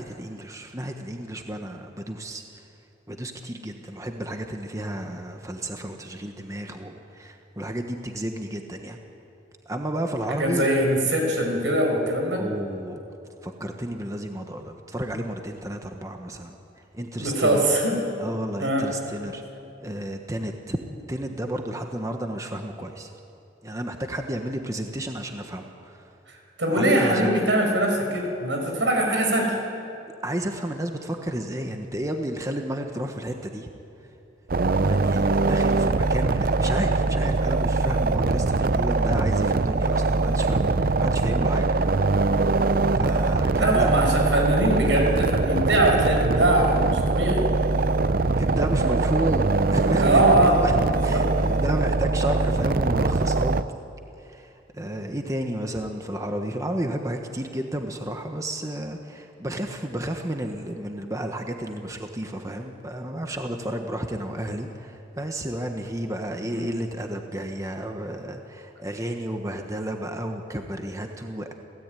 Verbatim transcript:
الانجليش، في ناحيه الانجليش بقى انا بدوس بدوس كتير جدا، بحب الحاجات اللي فيها فلسفه وتشغيل دماغ و... والحاجات دي بتجذبني جدا يعني. اما بقى في حاجات العربي زي انسبشن وكده والكلام ده. اوه فكرتني بالذي مضى، ده بتفرج عليه مرتين ثلاثه اربعه مثلا. انترستيلر، بتهزر. اه والله انترستيلر. آه تينت تينت ده برضو لحد النهارده انا مش فاهمه كويس، يعني انا محتاج حد يعمل لي برزنتيشن عشان افهمه. طب وليه عامل يا ازاي؟ حبيبي تعمل في نفسك كده؟ ما انت تتفرج على حاجه سهله. عايز افهم الناس بتفكر ازاي، يعني انت ايه يا ابني اللي خلي دماغك تروح في الحته دي؟ يعني داخل في مكان مش عارف مش عارف انا مش فاهم هو كريستوفر نولان ده عايز يفهمني ايه اصلا، محدش فاهم محدش فاهم له حاجه. لا ما هو عشان فنانين بجد، ابداع، بتلاقي ابداع مش طبيعي. فالابداع مش مفهوم. اه ده محتاج شرح فاهم وملخصات. آه، ايه تاني مثلا في العربي؟ في العربي بحب حاجات كتير جدا بصراحة، بس آه، بخاف بخاف من ال... من ال- بقى الحاجات اللي مش لطيفة فاهم، بقى ما بعرفش اقعد اتفرج براحتي انا واهلي. بحس بقى ان في بقى ايه قلة ادب جاية، آه، اغاني وبهدلة بقى وكبريهات و...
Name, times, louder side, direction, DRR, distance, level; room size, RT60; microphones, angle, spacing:
voice 1, 0.0-2.4 3.1-9.0 9.7-10.7 12.3-13.0 13.4-16.6 16.9-17.6 18.2-19.4 19.8-20.8 21.1-23.1 23.6-26.0 26.7-27.3 30.2-33.7 34.5-42.1 42.9-43.9 48.4-50.7 51.0-53.6 54.2-71.5, right 1 dB, 15° right, 4 dB, 1.2 m, -32 dB
voice 2, 10.3-12.5 17.2-17.9 18.6-18.9 26.3-29.6 43.6-47.4 50.0-51.3 66.5-66.7, right 1 dB, 85° right, 2 dB, 5.7 m, -22 dB
sound 1, 34.5-53.6, right 3 dB, 50° right, 0.6 m, -22 dB
27.5 x 17.0 x 9.2 m, 2.8 s
head